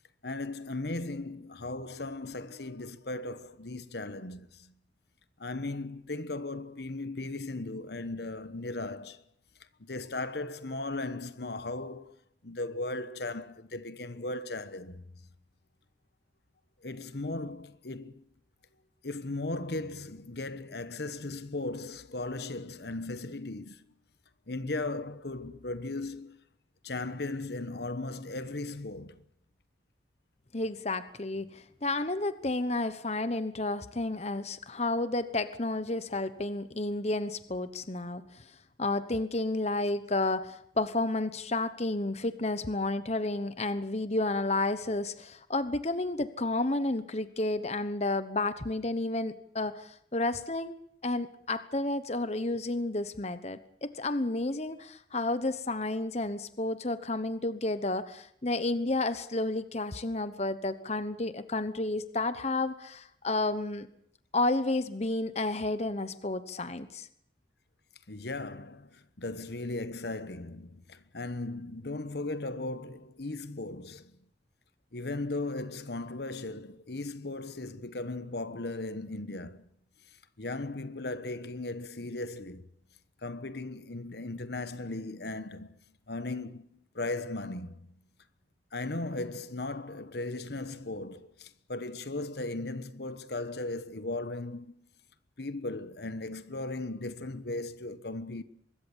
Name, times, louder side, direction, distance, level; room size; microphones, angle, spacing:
voice 1, 0.2-4.7 5.4-9.2 9.8-12.2 12.4-15.2 16.8-18.2 19.0-23.8 24.5-26.4 26.8-29.2 68.1-74.2 74.9-79.7 80.4-82.7 83.2-85.8 86.1-87.9 88.7-94.7 95.4-98.4, left 2 dB, 60° left, 1.2 m, -37 dB
voice 2, 30.5-38.5 38.8-50.7 51.0-63.9 64.3-67.1, left 2 dB, 35° left, 1.1 m, -31 dB
24.5 x 22.0 x 7.3 m
head